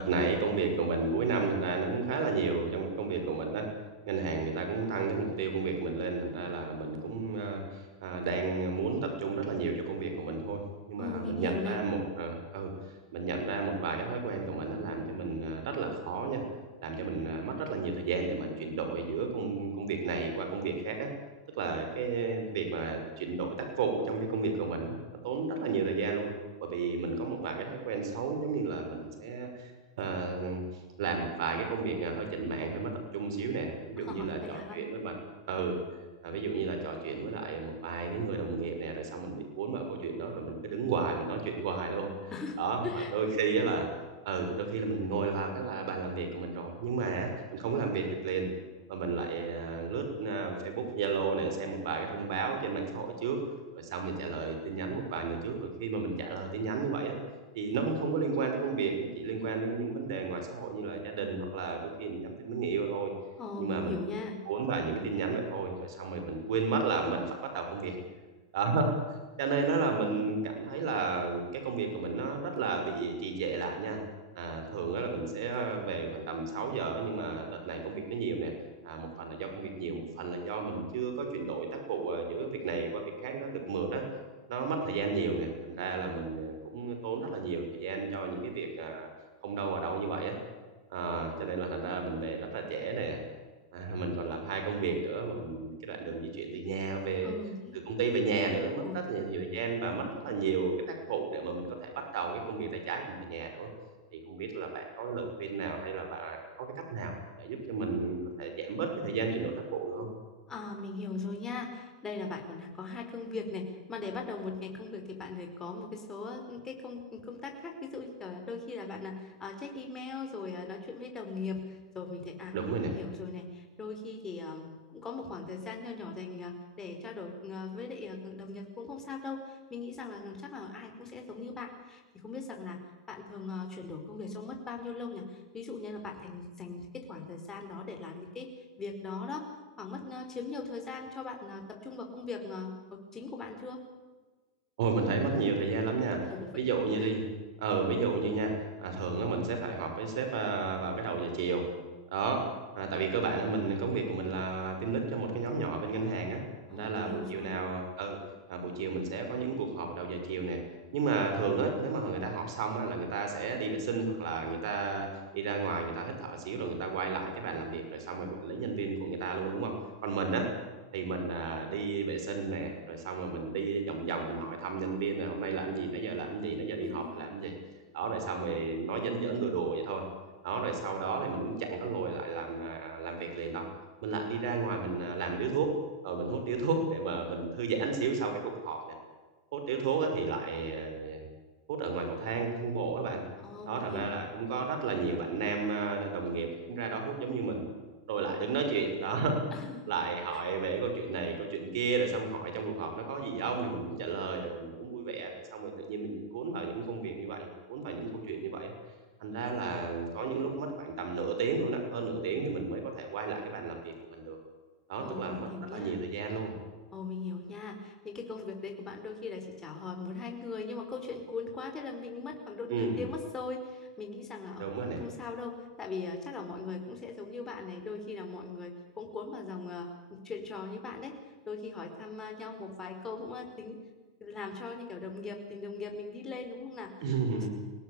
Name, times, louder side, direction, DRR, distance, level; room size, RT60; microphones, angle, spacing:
voice 1, 0.0-3.7 4.1-12.7 13.1-16.4 16.8-21.1 21.6-25.0 25.2-26.3 26.6-29.7 30.0-30.6 31.0-35.1 35.5-35.8 36.2-42.3 42.6-43.9 44.2-48.5 48.9-53.4 53.7-57.2 57.5-63.1 63.6-64.0 64.5-67.9 68.5-68.9 69.4-74.0 74.3-78.5 78.8-84.0 84.5-89.1 89.4-90.3 90.9-93.2 93.7-97.3 97.9-100.8 101.1-103.7 104.1-110.1 122.5-122.9 144.8-147.2 147.6-148.5 148.8-151.7 152.1-152.4 152.7-156.4 156.7-158.2 158.5-160.6 160.9-169.7 170.0-170.5 170.9-177.5 177.9-180.0 180.4-183.7 184.0-185.7 186.0-188.8 189.5-191.2 191.7-193.2 193.7-197.6 198.1-199.4 199.9-208.7 209.2-214.4 214.9-216.5 222.7-223.0 224.6-225.0 237.0-237.5, right 4 dB, 65° right, 5 dB, 6.3 m, -33 dB
voice 2, 11.0-11.8 34.0-34.8 42.3-43.1 63.4-64.4 70.1-70.3 97.2-97.8 98.8-99.0 110.5-122.5 122.8-132.8 133.1-138.5 138.8-139.4 139.8-143.8 146.3-146.9 156.7-157.6 176.8-177.3 193.4-194.2 199.5-199.8 200.3-200.4 215.0-216.0 216.9-224.7 225.0-231.1 231.5-233.8 234.2-236.9 237.3-237.5, left 4 dB, 15° left, 2 dB, 5.1 m, -40 dB
24.5 x 18.5 x 8.5 m, 1.3 s
hypercardioid pair, 130°, 3 cm